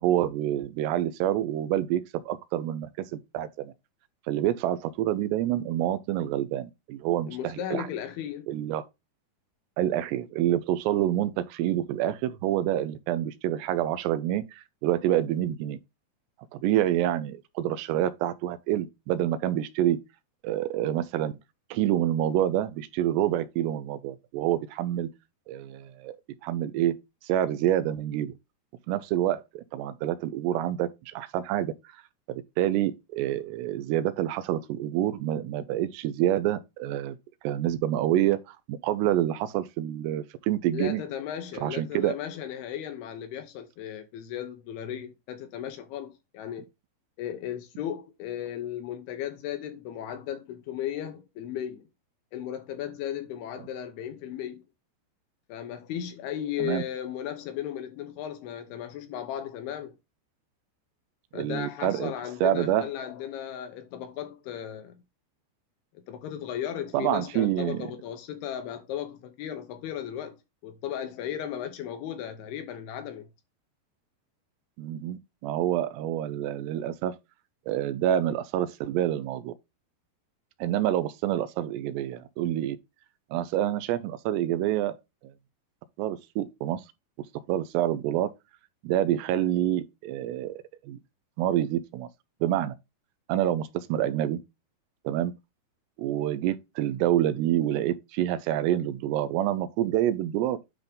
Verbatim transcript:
هو بي بيعلّي سعره وبل بيكسب أكتر من المكاسب بتاعة زمان، فاللي بيدفع الفاتورة دي دايمًا المواطن الغلبان، اللي هو المستهلك المستهلك العادي، الأخير. اللي الأخير، اللي بتوصل له المنتج في إيده في الآخر، هو ده اللي كان بيشتري الحاجة بعشرة جنيه دلوقتي بقت بمية جنيه، فطبيعي يعني القدرة الشرائية بتاعته هتقل، بدل ما كان بيشتري آآ مثلًا كيلو من الموضوع ده، بيشتري ربع كيلو من الموضوع ده، وهو بيتحمّل آآ بيتحمّل إيه، سعر زيادة من جيبه، وفي نفس الوقت أنت معدلات الأجور عندك مش أحسن حاجة، فبالتالي آآ الزيادات اللي حصلت في الأجور ما ما بقتش زيادة آآ كنسبة مئوية مقابلة للي حصل في ال في قيمة لا الجنيه، تتماشى لا فعشان كده تتماشى نهائيًا مع اللي بيحصل في في الزيادة الدولارية، لا تتماشى خالص، يعني آآ السوق آآ المنتجات زادت بمعدل تلتمية في المية، المرتبات زادت بمعدل أربعين في المية، فما فيش أي تمام، منافسة بينهم الاتنين خالص، ما يتماشوش مع بعض تمامًا. فده الفرق حصل في السعر عندنا ده خلّى عندنا الطبقات الطبقات اتغيّرت، في طبعًا ناس كانت في طبقة متوسطة بقت طبقة فقيرة فقيرة دلوقتي، والطبقة الفقيرة ما بقتش موجودة تقريبًا انعدمت. اهم، ما هو هو ل للأسف آآ ده من الآثار السلبية للموضوع. إنما لو بصينا للآثار الإيجابية هتقول لي إيه؟ أنا س أنا شايف إن الآثار الإيجابية استقرار السوق في مصر واستقرار سعر الدولار ده بيخلّي آآ الاستثمار يزيد في مصر، بمعنى أنا لو مستثمر أجنبي تمام، وجيت الدولة دي ولقيت فيها سعرين للدولار وأنا المفروض جايب بالدولار،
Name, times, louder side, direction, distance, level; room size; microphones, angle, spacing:
voice 1, 0.0-3.7 4.3-7.9 8.5-8.8 9.8-15.8 16.5-20.0 20.4-21.3 21.7-25.1 25.5-26.2 26.4-26.9 27.2-28.3 28.9-31.7 32.3-37.2 37.4-41.0 41.6-42.2 56.6-56.8 61.3-62.1 62.4-62.9 66.9-67.9 74.8-77.2 77.7-79.5 80.6-82.8 83.3-85.0 86.0-86.8 87.5-88.3 88.8-91.0 91.4-92.1 92.4-92.7 93.3-94.4 95.1-95.3 96.0-100.6, right 12 dB, 85° right, 2.6 m, -27 dB
voice 2, 7.3-8.5 40.7-46.6 47.2-51.9 52.3-54.6 55.5-59.9 61.3-65.0 66.1-73.3, left 10 dB, 75° left, 2.5 m, -36 dB
9.7 x 3.5 x 3.8 m
omnidirectional pair, 5.0 m